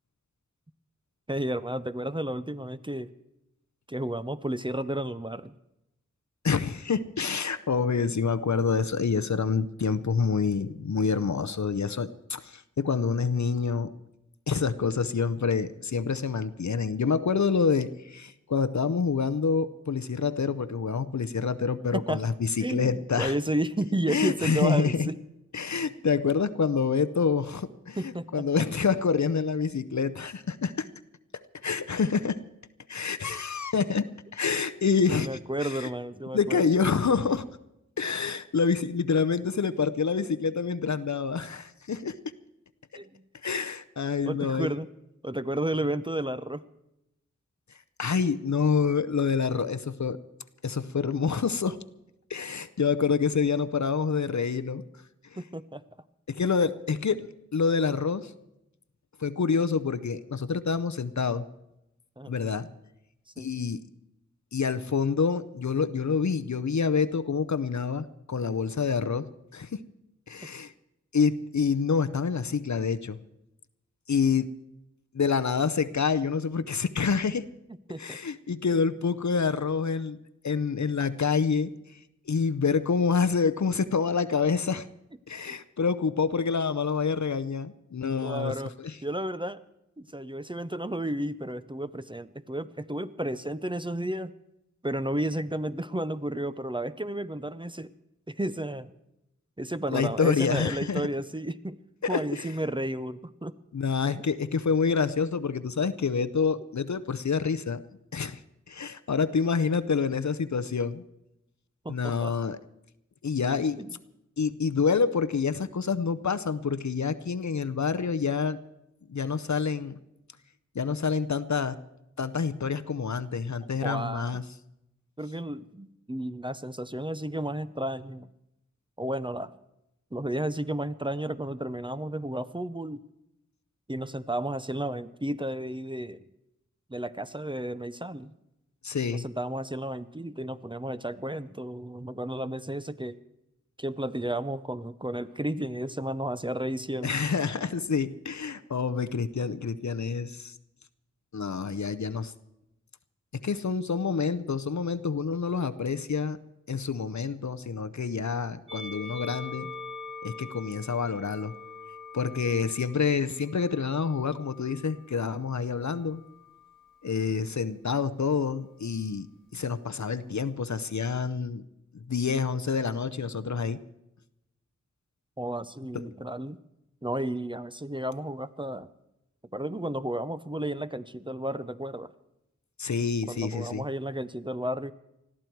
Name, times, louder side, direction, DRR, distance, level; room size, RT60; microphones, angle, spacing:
voice 1, 1.3-3.1 3.9-5.6 21.9-22.2 22.6-25.2 28.0-28.4 33.3-33.4 35.1-36.7 43.0-43.2 44.3-44.9 45.2-46.6 55.4-55.8 62.2-62.3 63.4-63.5 77.9-78.2 78.8-78.9 88.2-88.7 89.0-89.6 90.0-94.3 94.8-97.9 98.3-98.9 99.6-101.8 102.1-103.6 111.8-112.3 113.8-113.9 123.8-124.4 125.2-128.3 129.0-129.5 130.1-133.0 133.9-136.2 136.9-138.3 139.1-143.2 143.8-147.1 175.4-176.6 177.0-178.9 179.5-182.1 183.3-184.9, right 1 dB, 15° right, 13 dB, 0.6 m, -32 dB
voice 2, 6.4-13.9 14.5-23.3 24.1-25.1 25.5-30.9 31.6-32.4 32.9-34.1 34.3-35.3 35.6-35.9 36.3-37.5 38.0-42.2 43.4-44.7 48.0-50.2 50.6-51.8 52.3-54.8 56.3-57.3 57.5-58.3 59.2-61.4 62.3-62.7 63.4-63.8 64.5-69.8 70.3-70.7 71.1-73.2 74.1-74.5 75.1-77.5 78.0-80.2 80.4-81.7 82.3-84.9 85.3-88.9 99.9-101.0 102.0-102.5 103.7-107.8 108.1-108.4 108.7-111.0 111.9-112.6 113.2-113.8 114.4-118.6 119.1-120.0 120.7-121.8 122.2-124.4 138.8-139.2 147.0-150.6 151.3-152.3 153.3-156.4 156.7-159.7 160.2-161.5 162.1-166.2 167.0-169.3 169.5-171.6 171.9-173.8 175.9-176.0 182.8-183.8, left 5 dB, 70° left, 11 dB, 0.7 m, -27 dB
Musical instrument, 158.7-165.1 165.9-166.9, left 3 dB, 40° right, 7.9 m, -44 dB
20.5 x 13.5 x 4.6 m, 0.85 s
wide cardioid pair, 45°, 30 cm